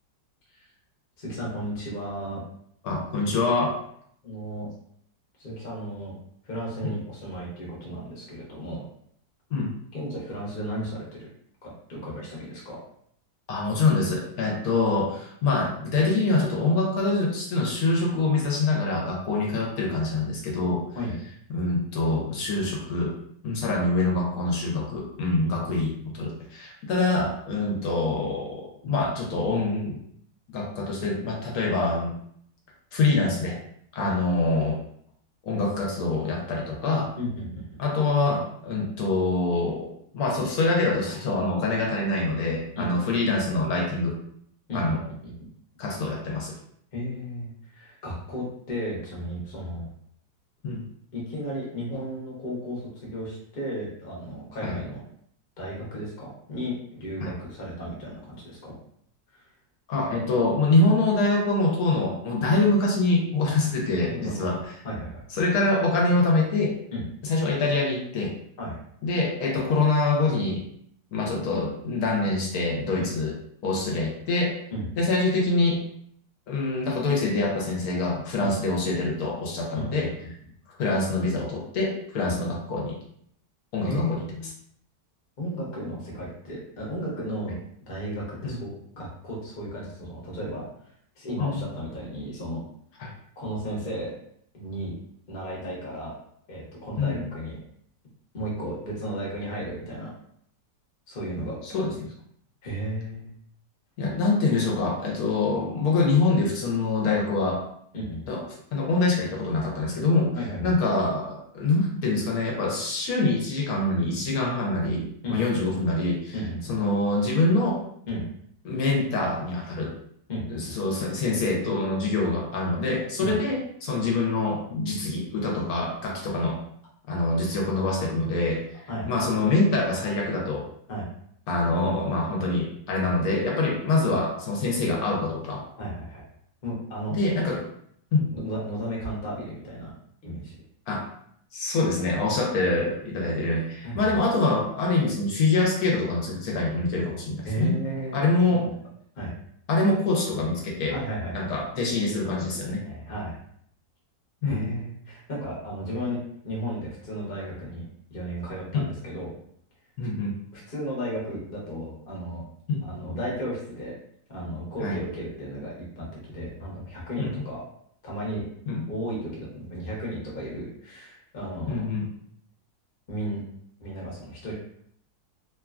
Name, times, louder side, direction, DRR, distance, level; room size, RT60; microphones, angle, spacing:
voice 1, 1.2-2.4 4.2-4.7 5.4-6.1 6.4-8.9 9.9-11.3 11.6-12.8 20.9-21.2 25.4-25.7 34.0-34.1 37.2-37.7 42.8-42.9 44.7-45.0 45.2-45.3 46.9-49.9 51.1-55.0 55.6-58.8 59.3-59.5 63.4-63.5 64.0-64.6 64.8-65.2 66.9-67.0 68.6-68.8 73.0-73.1 74.7-74.9 78.4-78.5 79.7-80.1 82.2-82.3 83.8-84.6 85.4-87.6 87.8-90.6 91.2-92.6 93.4-94.1 94.5-94.9 95.3-96.1 96.5-97.6 98.3-100.1 101.1-101.6 101.8-101.9 102.6-103.3 107.9-108.3 110.3-110.7 115.2-115.4 116.3-116.7 118.1-118.2 120.3-120.7 122.1-122.4 123.2-123.4 128.9-129.1 130.9-131.0 133.9-134.2 135.8-136.2 136.6-137.1 138.3-139.9 140.2-140.6 143.8-144.0 147.4-148.7 149.2-149.3 150.9-151.6 152.8-153.3 154.4-156.2 156.4-157.8 158.1-159.3 160.5-162.5 162.8-163.9 164.3-167.6 168.0-168.4 168.9-171.8 173.1-173.4 173.8-174.5, equal, 40° left, -4 dB, 0.8 m, -34 dB
voice 2, 2.8-3.8 6.8-6.9 9.5-9.7 13.5-20.8 21.5-23.1 23.4-30.0 30.5-32.1 32.9-33.6 33.9-34.8 35.5-37.1 37.8-39.9 40.1-44.2 44.7-45.0 45.8-46.5 50.6-50.8 54.6-54.7 57.2-57.3 59.9-64.6 65.4-66.7 67.2-68.3 69.0-70.6 71.1-73.3 73.6-74.5 75.0-75.8 76.5-80.1 80.8-83.0 83.7-84.2 88.4-88.6 91.4-91.7 93.0-93.1 97.0-97.2 101.6-101.9 104.0-107.6 108.3-108.4 108.7-110.3 110.6-115.0 115.3-116.3 116.7-117.8 118.6-119.9 120.5-126.6 127.1-128.6 129.1-130.7 131.5-135.6 137.1-137.6 138.1-138.2 140.9-141.0 141.5-147.8 148.1-148.7 149.7-151.0 151.3-152.8 154.4-154.7 158.7-158.8 160.0-160.3 162.7-162.8 164.8-165.0 167.2-167.3 168.7-168.8 171.7-172.1, left 3 dB, 65° left, -1 dB, 1.0 m, -25 dB
3.0 x 2.2 x 2.4 m, 0.68 s
omnidirectional pair, 1.8 m